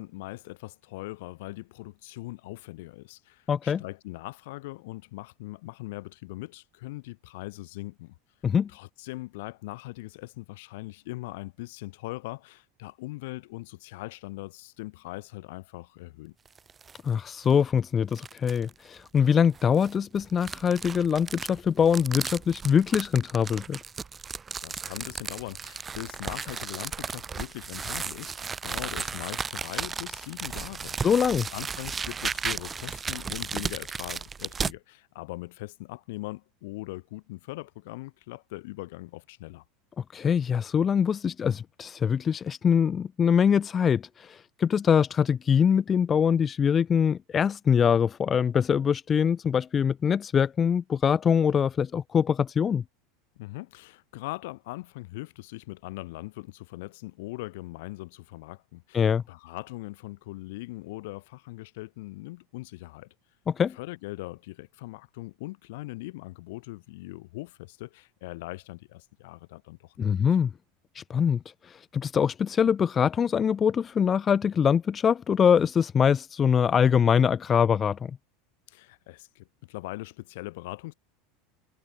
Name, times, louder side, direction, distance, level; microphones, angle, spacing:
voice 1, 0.0-8.2 8.7-16.3 24.6-31.0 31.5-39.6 53.4-63.1 63.7-70.1 78.7-80.9, left 21 dB, 60° left, 5.0 m, -40 dB
voice 2, 3.5-3.8 8.4-8.7 17.0-23.8 31.0-31.5 40.1-52.8 58.9-59.2 63.5-63.8 70.0-70.5 70.9-78.1, left 7 dB, 30° left, 0.9 m, -23 dB
Tearing flesh, 16.4-17.0 17.4-17.5 18.1-18.7 19.5-34.8, right 5 dB, 20° right, 1.4 m, -35 dB
figure-of-eight pair, 75°, 0 cm